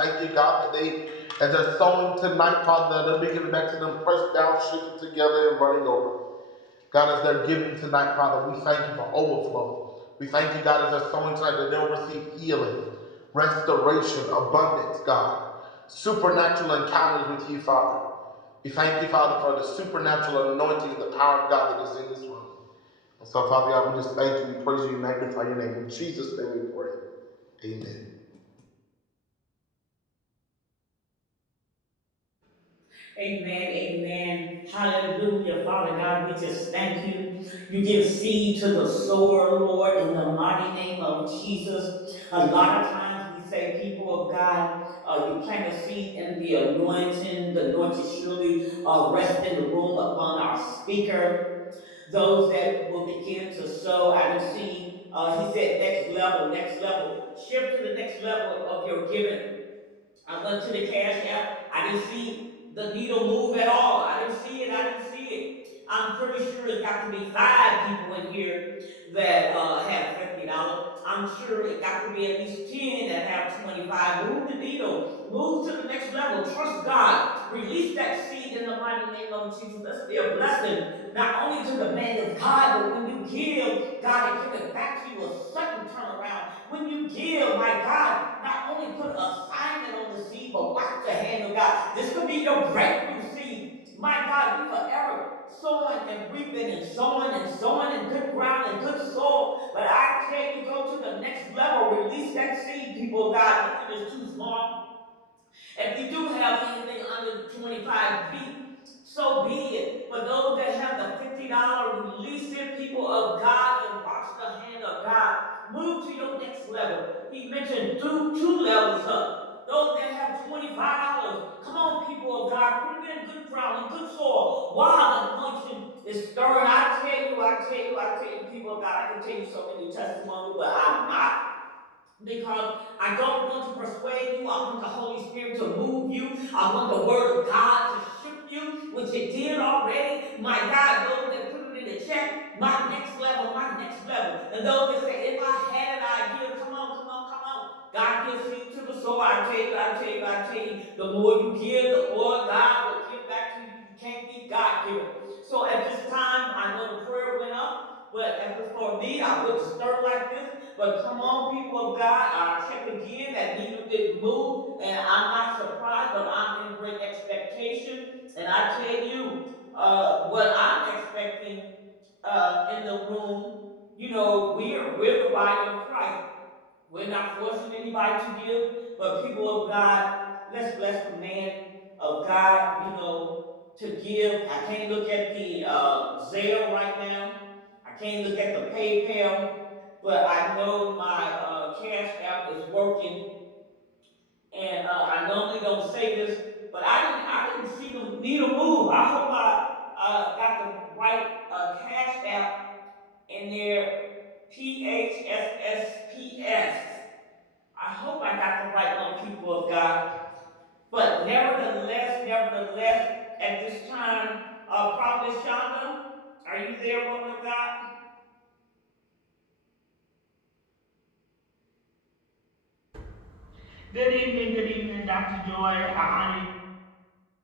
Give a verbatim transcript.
Thank you, God, that they, as they're sowing tonight, Father, they're making it back to them, pressed down, shaken together, and running over. God, as they're giving tonight, Father, we thank you for overflow. We thank you, God, as they're sowing tonight, that they'll receive healing, restoration, abundance, God, supernatural encounters with you, Father. We thank you, Father, for the supernatural anointing and the power of God that is in this room. And so, Father God, we just thank you, we praise you, we magnify your name. In Jesus' name we pray. Amen. Amen, amen. Hallelujah. Father God, we just thank you. You give seed to the sower, Lord, in the mighty name of Jesus. A lot of times we say, people of God, uh, you plant a seed in the anointing. The anointing surely uh, rest in the room upon our speaker. Those that will begin to sow. I didn't see, uh, he said next level, next level. Shift to the next level of your giving. I went to the Cash App. I didn't see the needle move at all. I didn't see it. I didn't see it. I'm pretty sure it's got to be five people in here that uh, have fifty dollars. I'm sure it got to be at least ten that have twenty-five dollars. Move the needle. Move to the next level. Trust God. Release that seed in the mighty name of Jesus. Let's be a blessing, not only to the man of God, but when you give, God will give it back to you, a sudden turnaround. When you give, my God, not only put an assignment on the seed, but watch the hand of God. This could be your breakthrough seed. My God, we forever sowing and reaping and sowing and sowing in good ground and good soil. But I tell you, go to the next level. Release that seed, people of God. Nothing is too small. If you do have anything under the twenty-five feet, so be it. For those that have the fifty dollars, release it, people of God, and watch the hand of God. Move to your next level. He mentioned two, two levels up. Those that have twenty-five dollars, come on, people of God, put it in good ground and good soil while the anointing is stirring. I tell you, I tell you, I tell you, people of God, I can tell you so many testimonies, but I'm not. Because I don't want to persuade you. I want the Holy Spirit to move you. I want the Word of God to shift you, which it did already. My God, those that put it in the chat, my next level, my next level. And those that say, if I had it, I'd give. Come on, come on, come on. God gives seed to the soul. I tell you, I tell you, I tell you, the more you give, the more God will give back to you. You can't be God-given. So at this time, I know the prayer went up. But as for me, I wouldn't stir like this. But come on, people of God, I check again. That needle didn't move. And I'm not surprised, but I'm in great expectation. And I tell you, uh, what I'm expecting uh, in the room, you know, we're, we're the body of Christ. We're not forcing anybody to give. But people of God, let's bless the man of God, you know, to give. I can't look at the uh, Zelle right now. I can't look at the PayPal, but I know my uh, Cash App is working. And uh, I normally don't say this, but I didn't I didn't see the needle move. I hope I uh, got the right uh, Cash App in there, P H S S P S. I hope I got the right one, people of God. But nevertheless, nevertheless, at this time, uh, Prophet Shonda, are you there, woman of God? Good evening, good evening, Doctor Joy. I honor you.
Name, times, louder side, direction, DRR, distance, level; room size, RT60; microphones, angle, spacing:
voice 1, 0.0-6.0 6.9-9.7 10.2-12.7 13.3-15.3 15.9-18.0 18.6-22.4 23.3-26.9 27.6-28.0, left 2 dB, 25° left, 1 dB, 0.3 m, -24 dB
voice 2, 32.9-44.7 45.0-51.3 51.8-54.8 55.1-57.1 57.4-59.4 60.2-61.4 61.7-62.3 62.7-65.4 65.9-68.6 68.8-75.0 75.3-77.2 77.5-80.8 81.1-93.6 93.9-95.2 95.6-104.7 105.5-108.5 109.0-109.8 110.1-115.3 115.7-117.0 117.3-119.2 119.7-121.3 121.6-131.3 132.2-142.3 142.5-147.6 147.9-155.1 155.5-157.7 158.1-160.4 160.8-168.0 168.3-169.3 169.7-171.6 172.2-173.5 174.0-176.1 176.9-178.6 179.0-180.0 180.5-181.6 182.0-183.3 183.8-187.3 188.0-189.5 190.0-193.1 194.5-196.3 196.7-199.6 199.9-201.2 201.5-202.5 203.3-203.9 204.5-206.7 207.8-210.0 210.9-213.0 213.4-214.4 214.7-215.9 216.4-217.7, equal, 70° right, -12 dB, 1.1 m, -26 dB
voice 3, 223.9-226.4, equal, 30° right, -3 dB, 0.5 m, -26 dB
4.2 x 2.1 x 2.5 m, 1.4 s
head